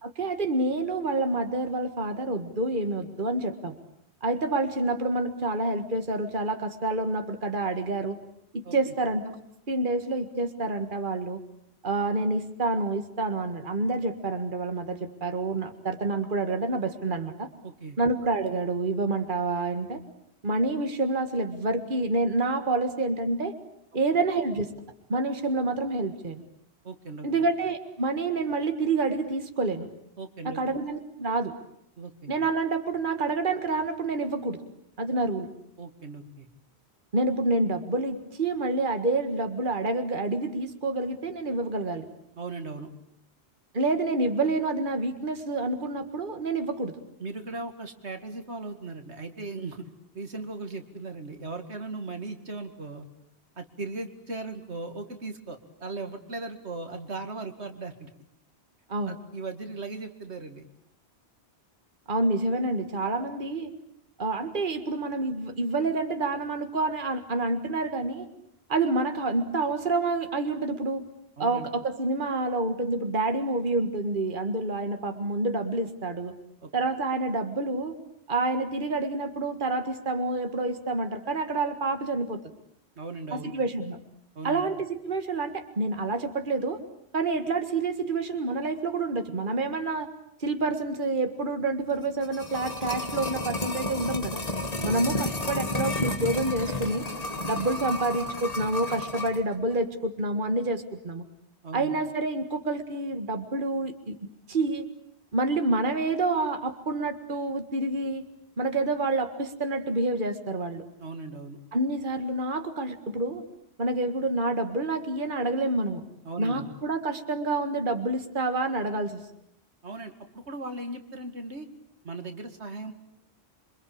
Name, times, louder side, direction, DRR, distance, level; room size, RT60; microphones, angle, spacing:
voice 1, 0.0-3.8 4.2-8.2 8.5-9.4 9.7-11.4 11.8-17.5 18.0-20.0 20.4-23.5 23.9-24.7 25.1-26.4 27.2-29.9 30.4-31.5 32.3-34.6 35.0-35.5 37.1-42.1 43.7-47.0 58.9-59.2 62.1-63.7 64.2-68.3 68.7-71.1 71.4-76.3 76.7-77.9 78.3-82.4 83.3-84.0 84.4-86.8 87.1-90.1 90.4-94.4 94.8-97.1 97.5-101.2 101.7-104.2 104.5-104.9 105.3-108.3 108.6-110.8 111.7-113.4 113.8-116.0 116.4-119.2, right 2 dB, 50° right, 7 dB, 2.0 m, -28 dB
voice 2, 17.6-18.0 26.8-27.3 30.2-30.6 32.0-32.3 35.8-36.5 42.4-42.9 47.2-49.8 50.1-53.1 53.6-58.1 59.1-60.6 71.4-71.7 76.6-76.7 83.0-83.5 84.4-84.7 94.8-95.2 101.6-101.9 111.0-111.6 116.2-116.7 119.8-121.7 122.0-122.9, right 3 dB, 80° right, 6 dB, 2.5 m, -38 dB
sound 1, 92.0-99.4 99.7-99.8, left 2 dB, 35° left, 1.8 m, -32 dB
27.5 x 25.0 x 8.6 m, 0.73 s
omnidirectional pair, 1.1 m